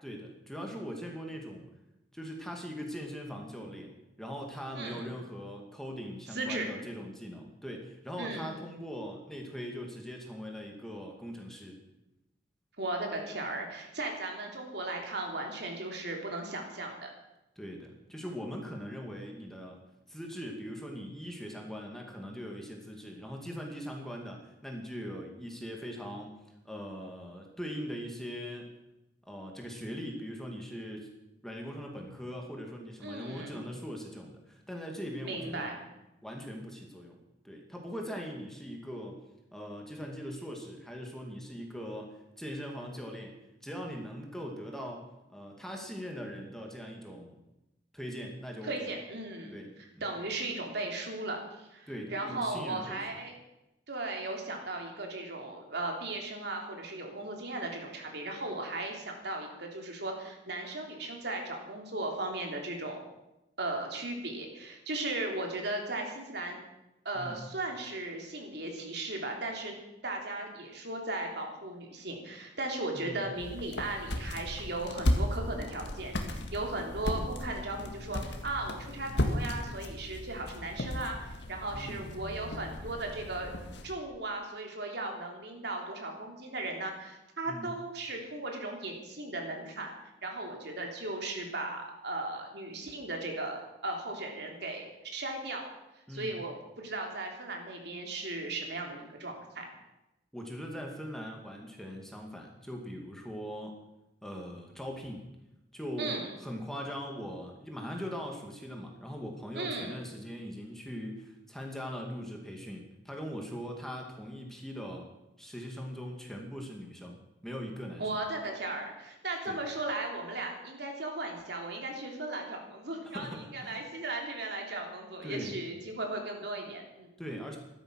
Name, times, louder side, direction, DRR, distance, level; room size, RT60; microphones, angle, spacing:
voice 1, 0.0-1.7 2.1-11.8 17.6-19.8 20.1-28.7 29.3-31.1 31.4-35.7 36.2-37.2 37.4-39.2 39.5-47.3 47.9-48.9 49.5-50.1 51.9-53.2 67.1-67.4 72.9-73.2 81.7-82.0 87.5-87.7 96.1-96.4 100.3-103.8 104.2-105.3 105.7-106.1 106.4-115.1 115.4-117.2 117.4-118.2 119.5-119.6 123.0-123.8 125.2-125.6 127.2-127.6, equal, ahead, 1 dB, 2.3 m, -41 dB
voice 2, 4.7-5.1 6.3-6.7 8.2-8.5 12.8-17.1 33.0-33.6 35.2-35.8 48.6-49.6 50.0-53.3 53.9-63.0 63.6-66.6 67.1-69.7 70.0-83.5 83.8-89.9 90.2-94.9 95.1-95.7 96.1-99.7 106.0-106.3 109.5-110.0 118.0-127.1, right 2 dB, 65° right, 2 dB, 3.4 m, -37 dB
sound 1, 73.4-83.9, left 1 dB, 70° left, 1.9 m, -35 dB
15.0 x 12.5 x 6.4 m, 0.92 s
head